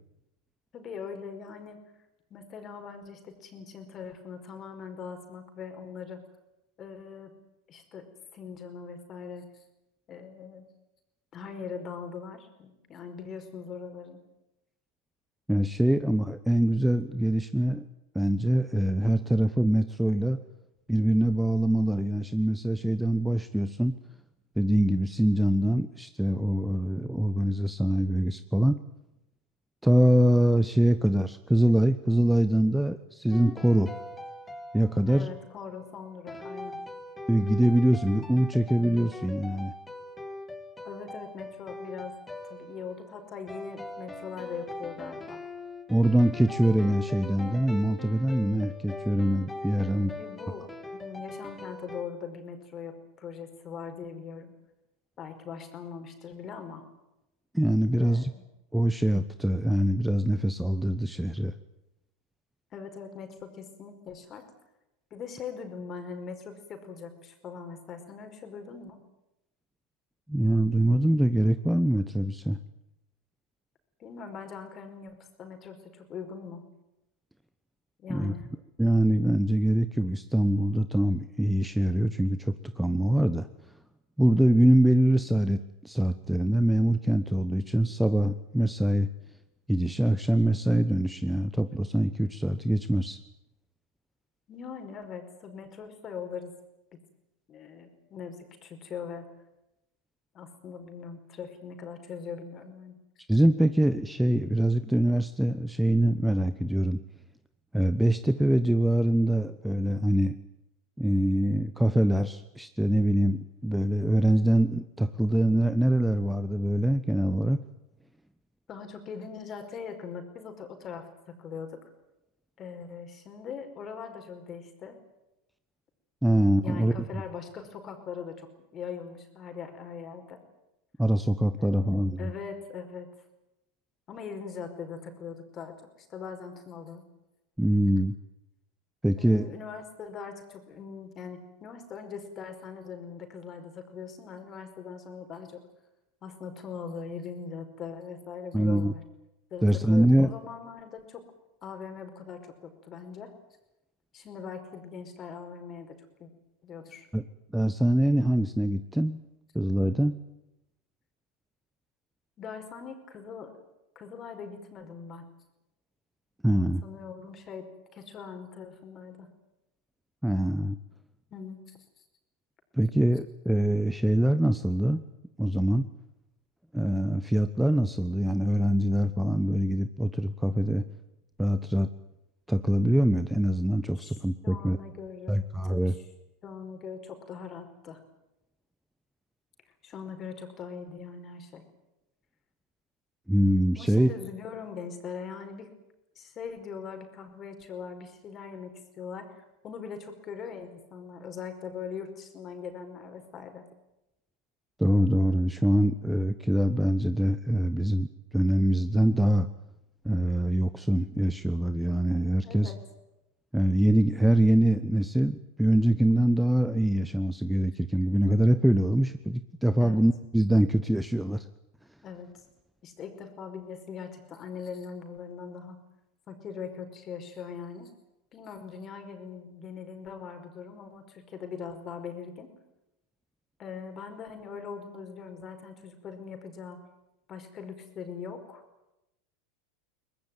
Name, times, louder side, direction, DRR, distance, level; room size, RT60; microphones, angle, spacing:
voice 1, 0.7-1.8 2.3-6.2 6.8-7.3 7.7-8.1 8.3-9.5 10.1-10.6 11.3-14.2 35.1-36.8 40.8-42.1 42.4-45.4 49.8-54.5 55.2-56.8 58.0-58.2 62.7-64.5 65.1-69.0 74.0-76.6 78.0-78.5 94.5-96.5 96.9-97.0 97.5-99.3 100.3-103.0 118.7-121.8 122.6-125.0 126.6-130.4 131.6-133.1 134.1-137.0 139.2-145.6 146.2-149.0 149.5-151.2 151.6-153.3 154.1-155.9 156.2-156.3 156.6-157.1 162.4-163.6 163.9-165.2 166.8-169.3 171.3-171.8 183.9-184.2 184.4-186.0 186.4-188.0 189.8-191.6 193.7-195.7 196.1-203.6 212.4-212.8 219.8-220.0 222.0-222.3 222.8-225.8 226.3-227.9 228.3-232.5 233.6-236.8 237.3-238.6, left 6 dB, 35° left, 6 dB, 5.1 m, -41 dB
voice 2, 15.5-17.8 18.1-20.4 20.9-24.0 24.6-28.8 29.8-33.9 34.7-35.3 37.3-39.7 45.9-50.1 57.5-58.3 58.7-61.5 70.3-72.6 78.1-78.3 78.8-83.5 84.2-85.6 85.8-89.1 89.7-93.2 103.3-107.0 107.7-110.4 111.0-117.6 126.2-127.0 131.0-132.2 137.6-138.1 139.0-139.5 148.5-148.9 149.6-150.3 157.1-157.2 157.5-159.2 159.5-160.2 166.4-166.8 170.2-170.8 172.7-175.0 175.4-175.8 176.7-180.8 181.4-181.9 182.5-184.8 185.3-185.9 193.3-194.1 204.8-209.5 210.0-212.7 213.5-221.4, right 1 dB, 5° right, 11 dB, 1.1 m, -24 dB
sound 1, 33.3-35.5 36.3-52.0, left 2 dB, 10° left, 2.8 m, -41 dB
22.5 x 20.5 x 9.2 m, 0.90 s
hypercardioid pair, 85°, 0 cm